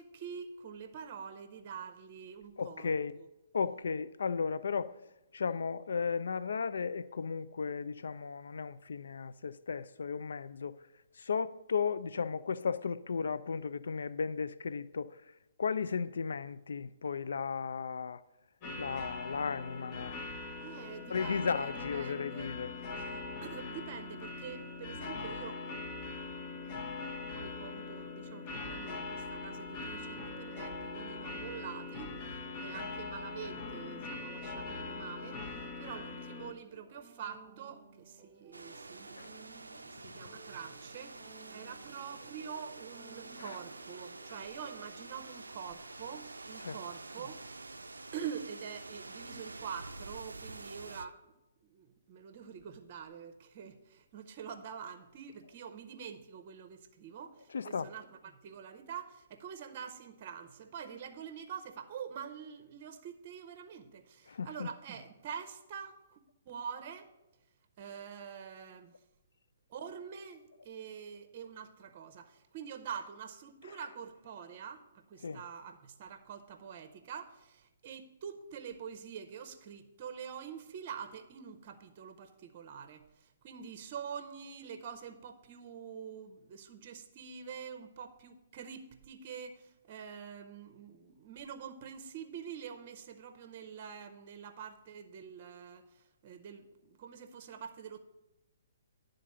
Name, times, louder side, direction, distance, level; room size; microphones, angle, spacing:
voice 1, 0.0-3.3 20.6-22.5 23.0-25.7 27.3-41.2 41.5-47.9 48.1-51.3 51.6-67.1 67.8-68.9 69.7-98.0, right 7 dB, 40° right, 0.7 m, -46 dB
voice 2, 2.6-3.1 3.5-4.9 5.3-10.8 11.2-15.2 15.6-18.2 18.8-20.1 21.1-22.7 39.2-39.3 46.6-46.8 57.5-57.9 64.3-64.7 75.2-75.4, left 5 dB, 70° left, 0.3 m, -35 dB
sound 1, 18.6-36.5, left 3 dB, 35° left, 0.8 m, -42 dB
sound 2, 29.8-45.3, right 4 dB, 25° right, 1.0 m, -58 dB
sound 3, 38.5-51.1, right 3 dB, 90° right, 0.4 m, -48 dB
10.0 x 3.8 x 6.5 m
figure-of-eight pair, 130°, 0 cm